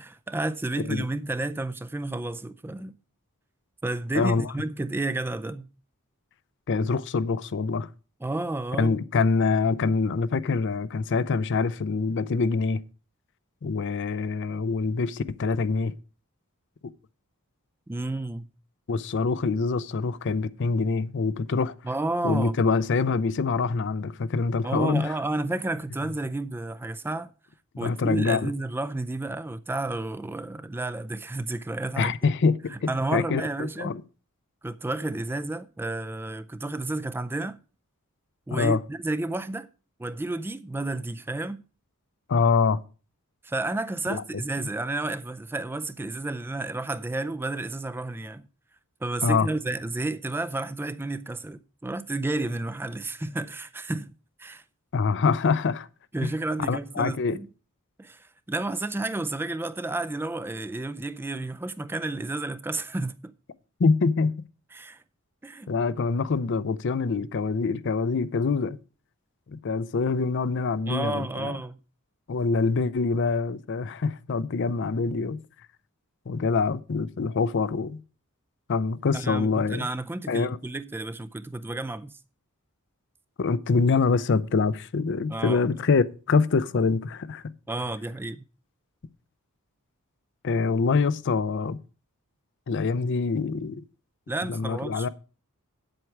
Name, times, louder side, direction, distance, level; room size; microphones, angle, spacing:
voice 1, 0.0-2.9 3.8-5.7 8.2-9.0 17.9-18.5 21.8-22.6 24.6-27.3 27.8-32.3 32.7-34.0 34.6-37.6 38.5-39.7 40.0-41.6 43.4-48.5 49.0-54.1 54.4-54.6 56.1-57.5 58.0-63.3 64.7-65.0 65.4-65.7 70.9-71.8 79.1-82.1 85.3-85.7 87.7-88.4 94.3-95.1, right 2 dB, 10° right, 0.3 m, -31 dB
voice 2, 4.1-4.5 6.7-7.9 8.8-12.8 13.6-15.9 18.9-21.7 22.2-25.1 27.8-28.5 32.0-33.4 33.8-34.0 38.5-38.8 42.3-42.8 44.1-44.2 49.2-49.5 54.9-55.9 56.2-56.3 56.6-57.4 63.8-64.4 65.7-68.8 69.5-71.6 72.3-75.4 76.3-78.0 78.7-79.9 80.3-80.6 83.4-87.4 90.4-91.8 92.7-93.8 94.5-95.1, left 4 dB, 55° left, 0.5 m, -25 dB
8.4 x 7.8 x 4.5 m
head